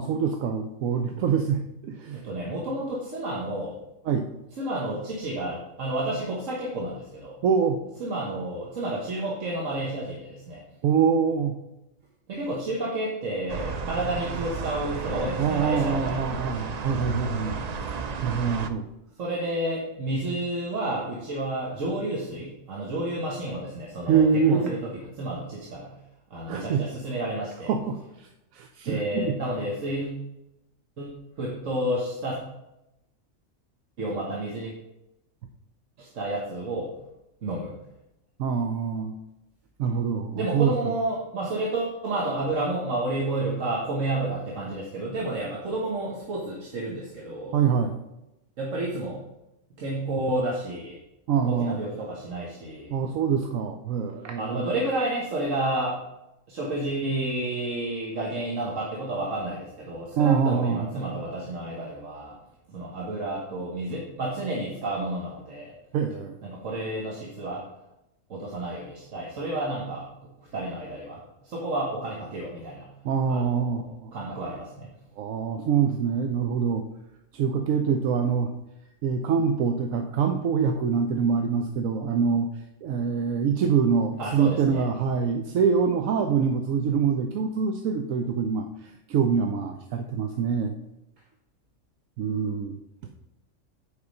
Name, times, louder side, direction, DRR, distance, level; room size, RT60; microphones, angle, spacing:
voice 1, 0.0-2.3 4.0-4.3 7.4-7.8 10.8-11.6 15.4-17.5 18.2-18.9 24.1-24.8 26.5-26.8 27.7-29.3 38.4-39.2 39.8-40.7 47.5-47.9 51.3-51.8 52.9-54.7 60.2-60.9 65.9-66.4 73.0-74.1 75.2-76.8 77.3-78.5 79.0-82.5 82.8-90.8 92.2-92.8, right 6 dB, 90° right, 5 dB, 1.1 m, -25 dB
voice 2, 2.1-3.8 4.6-7.4 8.0-10.6 12.3-16.3 19.2-26.0 26.3-27.7 28.8-30.2 31.0-31.1 31.4-32.4 34.0-34.7 36.0-37.0 37.4-37.8 40.3-47.6 48.6-49.2 49.8-51.0 51.4-52.9 54.4-56.0 56.5-62.4 62.7-65.7 66.4-67.7 68.3-72.9 73.3-74.9 84.2-84.8, right 1 dB, 75° right, -3 dB, 1.6 m, -31 dB
sound 1, 13.5-18.7, right 5 dB, 60° right, 0.4 m, -33 dB
8.2 x 5.1 x 5.3 m, 0.91 s
omnidirectional pair, 1.4 m